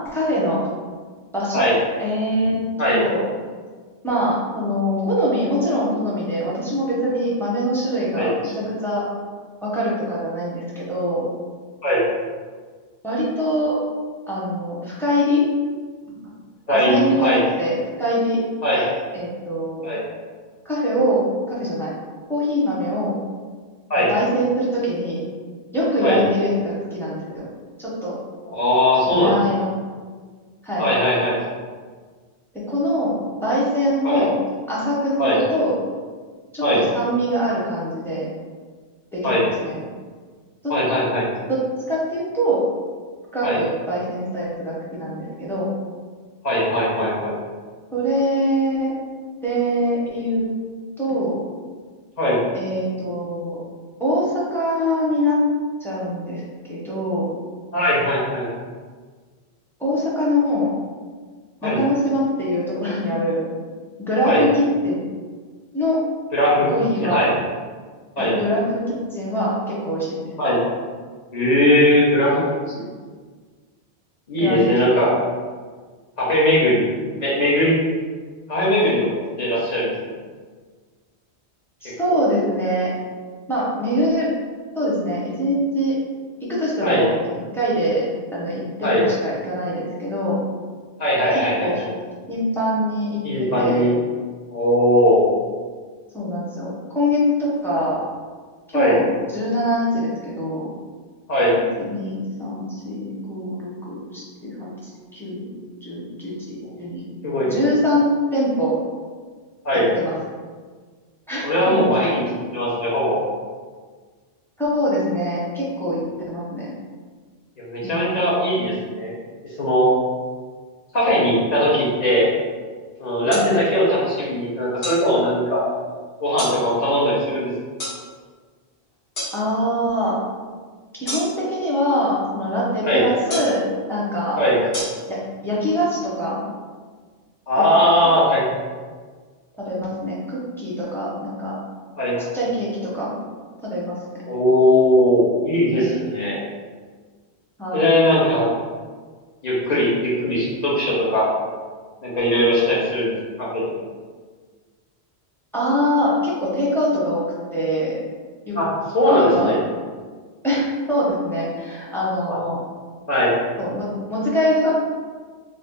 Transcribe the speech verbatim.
カフェの場所、はい。えーっはい。と、まあ、あの、好み、もちろん好みで、私も別に豆の種類はい。がめちゃくちゃわかるとかじゃないんですけど、はい。割と、あの、深入り、はい。浅入りじゃはい。なくて、深入り、はい。えーっと、はい。カフェを、カフェじゃない、コーヒー豆をはい。焙煎するときによくはい。焼いてるやつが好きなんですよ。ちょっとああ、そうなんですか。暗いの。はい。はいはいはい。で、この焙煎はい。を浅くすはい。ると、ちょっはい。と酸味がある感じでできはい。るんですね。ど、はいはいはい。どっちかっていうと、深はい。く焙煎したやつが好きなんですけど、はいはいはいはい。それで言うと、はい。えっと、大阪になっちゃうんですけど、はいはいはい。大阪のはい。中之島っていうところにあるグラフはい。キッチンのグラフキッチン。はコーヒーは、い。はい、はい。グラフキッチンは結構美味しいです。はい。ええー、グラフキッチン。いいですね。グラフキッチン。なんか、カフェ巡り。め、巡り、カフェ巡りをしていらっしゃるんですね。結構。そうですね。まあ、巡る、そうですね。一日行くとしてはい。も一回で、あの、一店はい。舗しか行かないですけど、はいはいはいはい。結構頻繁に行っ頻てて、繁に。おー。そうなんですよ。今月とか、はい。今日じゅうしちにちですけど、はい。いち、に、さん、よん、ご、ろく、なな、はち、きゅう、じゅう、じゅういち、じゅうに、すごいですね。じゅうさん店舗はい。行ってます。それはもう毎日行ってますね、ほぼ。そうですね。結構行ってますね。いや、めちゃめちうん。ゃいいですね。その、カフェに行った時って、その、ラテだけを楽しみに行くのか、それとも何か、ご飯とかも頼んだりするんですか？ああ、基本的には、そのラテプはい。ラス、なんか、はい。や、焼き菓子とかをああ、はい。食べますね。クッキーとか、なんか、はい。ちっちゃいケーキとか食べますね。おー、いいですね。そはい。れでなんか、ゆっくり、ゆっくりし読書とか、なんかいろいろしたりするんですか、カフェで。ああ、結構テイクアウトが多くて、ゆっあ、そうくりは、なんですね。そうですね。ああ、の、はい。そう、も、持ち帰りと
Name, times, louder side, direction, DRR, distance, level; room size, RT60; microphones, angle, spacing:
voice 1, 0.1-0.6 1.3-1.6 2.0-3.2 4.0-9.0 9.6-11.3 13.0-13.8 14.3-15.4 16.0-16.1 16.7-18.4 19.1-19.8 20.6-21.9 22.3-23.1 24.0-25.2 25.7-27.5 27.8-28.2 29.1-29.7 30.6-30.9 32.5-34.3 34.7-35.8 36.5-38.3 39.1-39.8 40.6-40.7 41.5-41.6 41.9-42.6 43.3-45.7 47.9-48.9 49.4-50.5 51.0-51.4 52.5-53.6 54.0-55.4 55.8-56.4 56.7-57.3 59.8-60.7 61.6-63.4 64.0-65.0 65.7-66.0 66.7-67.3 68.2-70.2 74.4-74.6 81.8-82.9 83.5-84.3 84.7-86.0 86.5-87.1 87.5-88.0 88.3-90.4 91.3-91.8 92.3-93.9 96.1-98.0 98.7-99.1 99.3-100.7 101.8-104.7 105.1-105.5 105.8-107.0 107.5-108.7 109.9-110.2 111.3-111.7 114.6-116.7 117.8-118.2 123.3-123.5 129.3-130.2 131.0-133.6 133.9-134.4 135.1-136.4 137.6-138.1 139.6-141.6 142.3-143.1 143.6-144.0 147.6-147.9 155.5-157.2 157.5-158.0 158.5-158.6 159.1-159.5 160.4-162.6 163.6-164.8, equal, 5° left, -8 dB, 0.6 m, -23 dB
voice 2, 8.1-8.5 11.8-12.0 16.7-17.4 18.6-18.9 19.8-20.0 23.9-24.1 26.0-26.2 28.5-29.4 30.8-31.5 34.0-34.3 35.2-35.4 36.6-36.8 39.2-39.4 40.7-41.3 43.4-43.6 46.4-47.3 52.2-52.4 57.7-58.5 61.6-61.8 64.2-64.4 66.3-66.7 67.0-67.3 68.2-68.4 70.4-70.7 71.3-72.4 72.8-72.9 74.3-75.2 76.2-76.9 77.2-77.8 78.5-79.1 79.4-79.9 82.1-82.2 86.8-87.0 88.8-89.1 91.0-91.9 93.2-94.0 94.5-95.2 98.7-99.0 101.3-101.5 107.2-107.5 109.6-109.9 111.4-113.2 117.6-119.1 119.6-119.9 120.9-122.3 123.0-125.6 126.2-127.5 132.8-133.2 134.4-134.7 137.5-138.5 142.0-142.2 144.3-146.4 147.7-148.5 149.4-151.3 152.0-153.6 158.5-158.7 158.9-159.6 162.3-162.4 163.1-163.3, equal, 45° left, -7 dB, 0.8 m, -19 dB
sound 1, 123.3-123.5 124.8-125.0 126.4-126.6 127.8-128.0 129.2-129.3 131.1-131.5 133.3-133.6 134.7-134.8, left 1 dB, 65° left, 1.2 m, -28 dB
2.6 x 2.4 x 3.5 m, 1.5 s
omnidirectional pair, 1.1 m